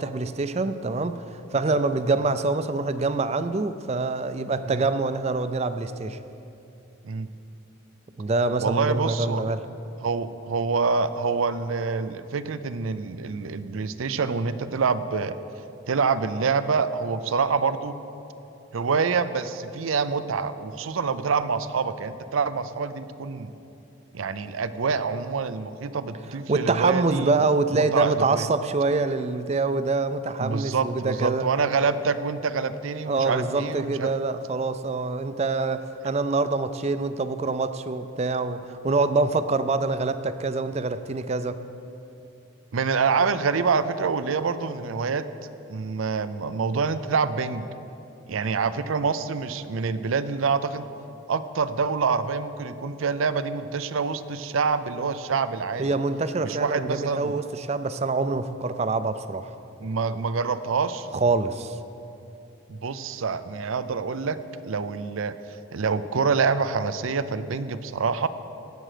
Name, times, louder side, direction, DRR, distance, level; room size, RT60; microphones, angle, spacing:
voice 1, 0.0-6.2 8.2-9.6 26.5-31.5 33.1-41.6 55.8-59.6 61.1-61.8, right 3 dB, 30° right, 12 dB, 0.4 m, -25 dB
voice 2, 8.6-9.4 10.0-15.3 15.9-17.9 18.7-23.5 24.1-27.3 27.7-28.4 30.4-34.1 42.7-45.2 45.7-47.7 48.3-50.9 51.3-55.9 56.4-57.3 59.8-61.1 62.7-64.4 64.6-65.3 65.7-68.3, right 5 dB, 85° right, 13 dB, 0.5 m, -26 dB
17.5 x 7.6 x 5.0 m, 2.8 s
head